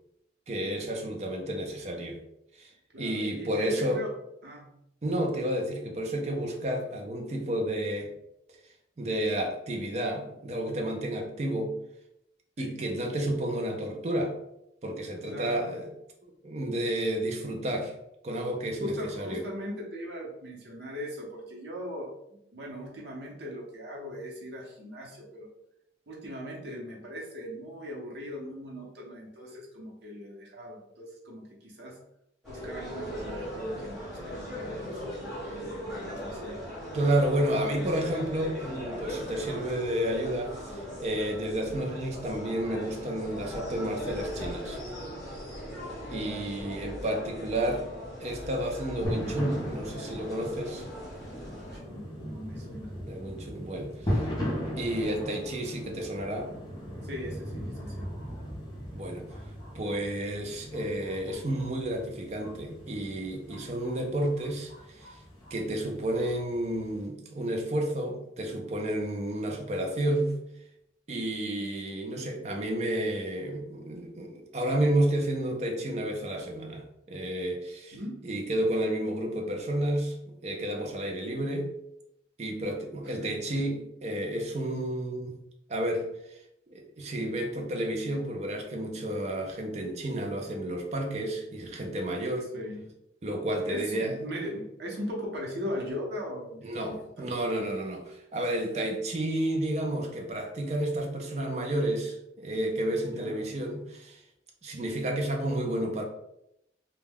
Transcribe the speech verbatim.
que es absolutamente necesario. Claro, Y y, y por yo, yo eso, creo, ah, no, te iba a decir que por eso hay que buscar algún tipo de, de actividad, de algo que te mantenga activo y que no te suponga una tortura, porque se trata claro. de disfrutar con algo que es Justa- necesario. justamente te iba a mencionar eso, porque yo, bueno, últimamente lo que hago es ir al gimnasio, pero últimamente me parece muy aburrido, muy monótono, entonces como que lo he dejado. Entonces como que quizás buscar alguna actividad última, buscar hobbies, buscar algo, no sé. Claro, bueno, a mí, por ejemplo, mm, pues si te sirve de ayuda, eh, desde hace unos años también me gustan las artes marciales chinas. Y en particular he estado haciendo Wing Chun, no sé si lo conoces, Wing Chun, no me suena. el Wing Chun, bueno. Y el Tai Chi sí que te sonará. Sí, ese sí, ese sí. Bueno, pues eh, es muy gratificante y, y son deportes que te suponen un esfuerzo, te suponen una superación y no sé, a mí me... Ahora mismo estoy haciendo Tai Chi una vez a la semana eh, ¿Mm? y quedo con el mismo grupo de personas, eh, quedamos al aire libre y practi- el Tai Chi eh, es un... A ver, eh, si ves por televisión, pues verás que mucha gente en China lo hace en los parques y gente mayor, Sí. lo cual te ¿Es, un- diría... medio- es un poco parecido al yoga o me estoy No, no, equivocando? no, no, no, no. A ver, el tai chi, digamos, que practican estas personas mayores eh, que ves en Ya. televisión, significa que es algo muy bueno para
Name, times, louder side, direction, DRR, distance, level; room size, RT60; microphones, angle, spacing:
voice 1, 0.5-2.2 2.6-2.7 3.0-4.0 5.0-8.1 9.0-11.8 12.6-14.4 14.8-15.9 16.4-17.9 18.2-19.4 35.4-35.5 36.9-44.8 46.1-47.9 48.2-50.9 53.0-54.3 54.8-56.5 58.9-59.2 59.7-65.2 65.5-70.4 71.1-78.0 78.2-81.7 82.4-85.4 85.7-86.4 86.7-92.5 93.2-94.2 96.6-104.2 104.6-106.0, right 1 dB, 40° right, 2 dB, 0.5 m, -31 dB
voice 2, 2.9-4.1 4.4-4.7 12.6-12.8 15.2-15.7 18.8-25.5 26.1-32.0 32.5-36.6 37.5-37.9 46.1-46.8 51.7-52.9 57.0-58.1 77.9-78.3 83.2-83.3 92.5-93.0 93.7-97.3 103.1-103.5, equal, 70° right, -2 dB, 0.8 m, -39 dB
sound 1, 32.4-51.8, equal, ahead, 1.0 m, -39 dB
sound 2, 49.0-67.0, equal, 25° left, 0.7 m, -38 dB
2.2 x 2.2 x 3.4 m, 0.81 s
head